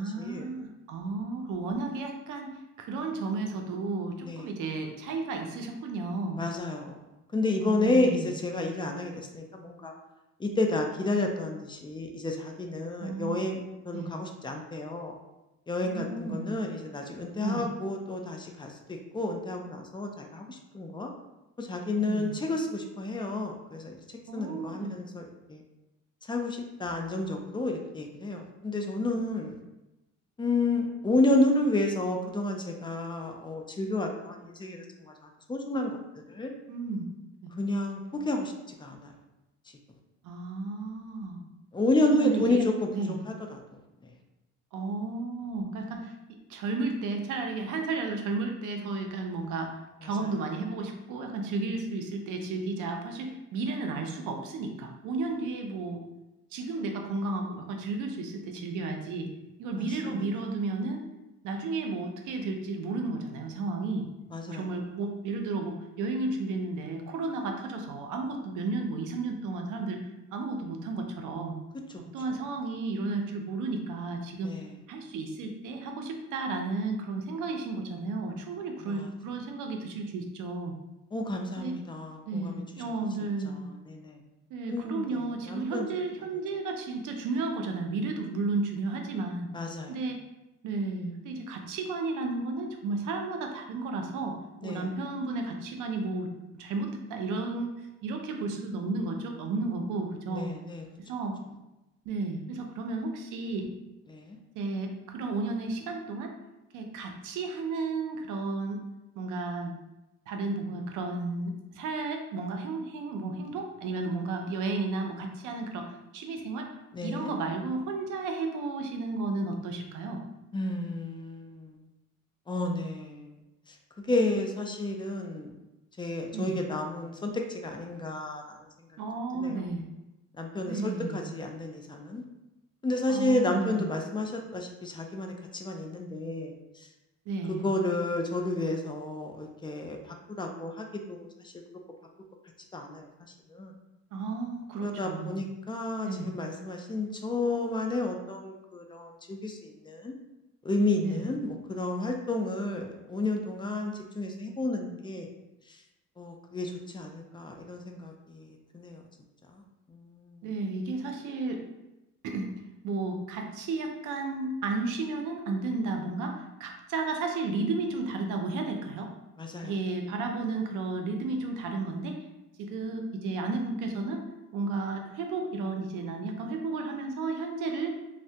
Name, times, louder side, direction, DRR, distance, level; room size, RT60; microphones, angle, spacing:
voice 1, 0.0-2.5 2.8-6.4 7.6-8.3 13.0-13.4 13.9-14.1 15.8-16.6 17.4-17.6 22.1-22.3 24.3-25.0 36.7-37.1 37.4-37.5 40.2-41.4 42.0-42.7 42.9-43.2 44.7-46.1 46.5-56.0 56.5-59.3 59.6-61.0 61.4-64.1 64.5-70.0 70.3-71.6 72.1-74.6 74.9-80.8 81.6-81.8 82.3-83.7 84.5-89.5 89.9-90.2 90.6-97.7 98.0-100.5 101.1-101.4 102.1-103.7 104.5-106.4 106.7-108.8 109.2-109.7 110.3-116.7 117.0-120.2 126.3-126.6 129.0-129.8 130.7-131.3 133.1-133.9 137.3-137.6 144.1-145.4 146.0-146.3 151.0-151.3 160.4-161.6 162.2-162.5 162.8-169.1 169.6-172.2 172.6-174.2 174.5-177.9, right 3 dB, 85° right, 4 dB, 0.5 m, -33 dB
voice 2, 6.4-7.0 7.3-9.9 10.4-13.6 13.8-15.1 15.7-21.1 21.6-24.0 24.3-25.6 26.3-29.5 30.4-35.1 35.5-36.0 36.3-36.5 37.6-38.5 38.8-39.1 41.7-42.9 43.3-43.6 50.0-50.3 59.8-60.3 64.3-64.7 72.3-72.4 74.4-74.7 78.8-79.1 81.1-82.6 83.5-83.6 83.9-84.2 84.7-85.9 89.5-90.0 94.6-94.9 100.3-100.8 104.1-104.4 116.9-117.3 120.5-121.8 122.5-123.3 124.1-125.5 126.0-128.6 129.3-129.6 130.4-132.2 132.8-136.9 137.5-140.0 140.4-141.5 142.7-143.1 143.5-143.7 144.8-150.1 150.6-155.3 156.2-159.0 159.5-159.6 159.9-160.4 169.4-169.7, left 2 dB, 15° left, 3 dB, 0.4 m, -31 dB
3.2 x 2.1 x 2.7 m, 0.99 s
cardioid pair, 90°, 30 cm